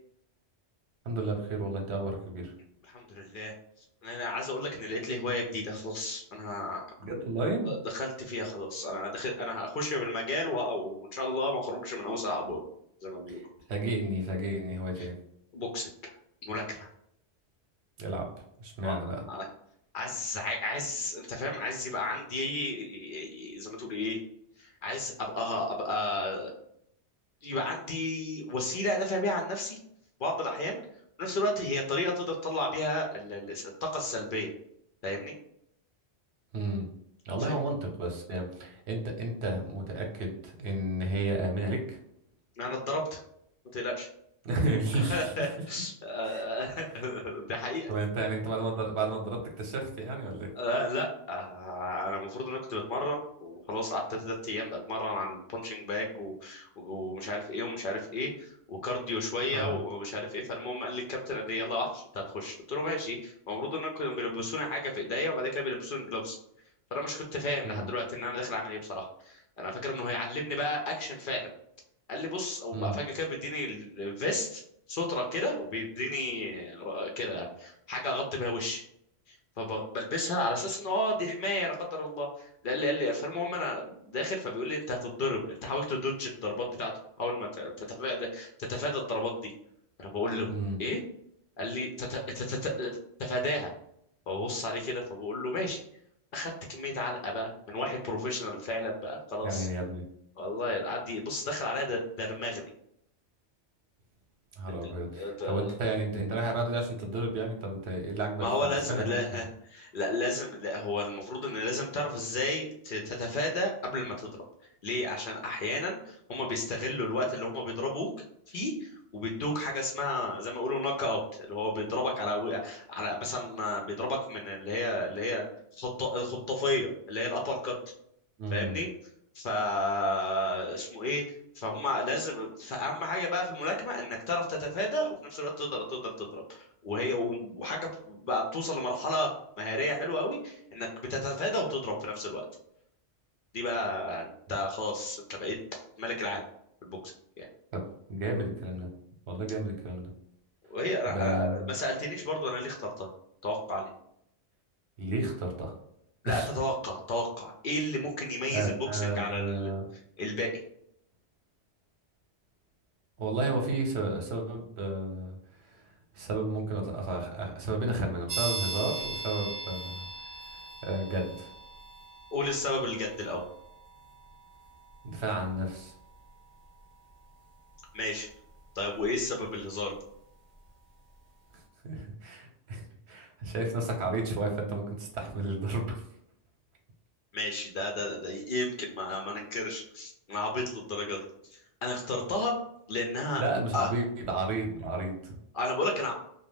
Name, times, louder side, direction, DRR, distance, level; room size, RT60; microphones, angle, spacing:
voice 1, 1.1-2.5 7.0-7.8 13.3-15.2 18.0-18.3 18.6-19.2 36.5-36.9 37.2-42.0 44.4-45.3 46.2-46.5 47.9-50.5 59.5-59.8 67.6-67.9 72.7-73.0 90.5-90.8 99.4-100.0 104.6-109.2 128.4-128.8 147.7-147.8 148.1-148.9 149.3-150.1 151.1-151.7 155.0-155.7 156.3-156.5 158.5-159.9 163.2-165.9 166.1-170.1 170.8-171.5 175.0-175.9 181.5-186.1 193.4-195.4, right 2 dB, 70° right, 3 dB, 0.9 m, -32 dB
voice 2, 2.9-3.5 4.0-6.8 7.7-12.6 13.0-13.4 15.0-15.1 15.5-16.1 16.4-16.9 18.8-19.0 19.3-19.5 19.9-24.2 24.6-26.5 27.4-29.8 30.2-30.8 31.2-34.5 35.0-35.3 37.4-37.6 42.6-43.2 43.7-44.1 44.9-47.9 50.5-66.4 66.9-71.5 72.1-74.6 74.9-78.8 79.3-86.9 87.2-89.5 90.0-90.5 90.8-91.0 91.6-93.7 94.3-95.8 96.3-99.7 100.4-102.7 104.7-105.7 108.4-114.3 114.8-125.5 125.7-127.7 128.5-128.9 129.3-142.4 143.5-146.5 146.8-147.5 150.7-153.1 153.4-153.9 156.2-159.7 160.2-160.6 172.3-173.4 177.9-178.3 178.8-179.9 187.3-191.2 191.5-192.6 192.9-193.4 193.7-193.9 195.5-196.1, left 1 dB, 60° left, 1 dB, 0.6 m, -33 dB
sound 1, 168.3-180.8, right 3 dB, 40° right, 0.7 m, -42 dB
2.4 x 2.2 x 3.2 m, 0.72 s
omnidirectional pair, 1.2 m